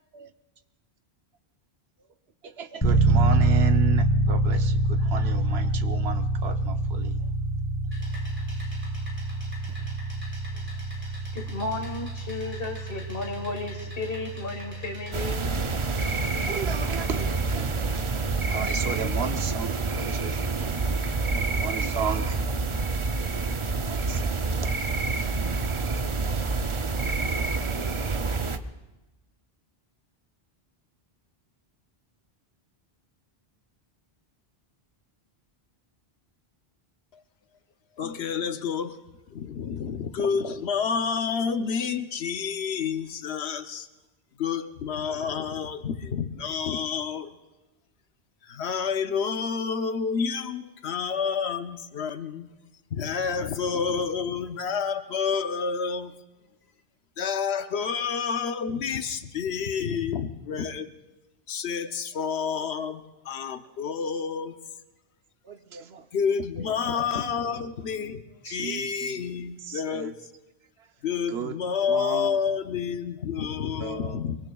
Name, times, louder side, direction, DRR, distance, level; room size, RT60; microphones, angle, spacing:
voice 1, 2.4-7.2 16.5-21.1 21.3-22.4 23.4-24.4 25.6-25.9 65.4-66.0 66.6-66.7 67.1-67.2 68.5-69.2 69.6-70.1 71.3-71.5 71.9-72.4 73.4-74.2, right 7 dB, 80° right, 7 dB, 1.1 m, -35 dB
sound 1, 2.8-19.6, right 2 dB, 20° left, 3.9 m, -27 dB
sound 2, 7.9-15.3, left 1 dB, 10° right, 5.4 m, -47 dB
voice 2, 11.3-15.6, left 3 dB, 60° left, 4 dB, 1.8 m, -34 dB
sound 3, 15.1-28.6, right 3 dB, 35° right, 0.6 m, -27 dB
voice 3, 38.0-39.0 39.3-43.9 44.4-47.4 48.4-52.5 52.9-56.2 57.2-60.9 61.5-64.6 66.1-70.1 71.0-74.4, left 6 dB, 85° left, 9 dB, 1.0 m, -29 dB
23.5 x 23.0 x 2.3 m, 1.1 s
omnidirectional pair, 1.0 m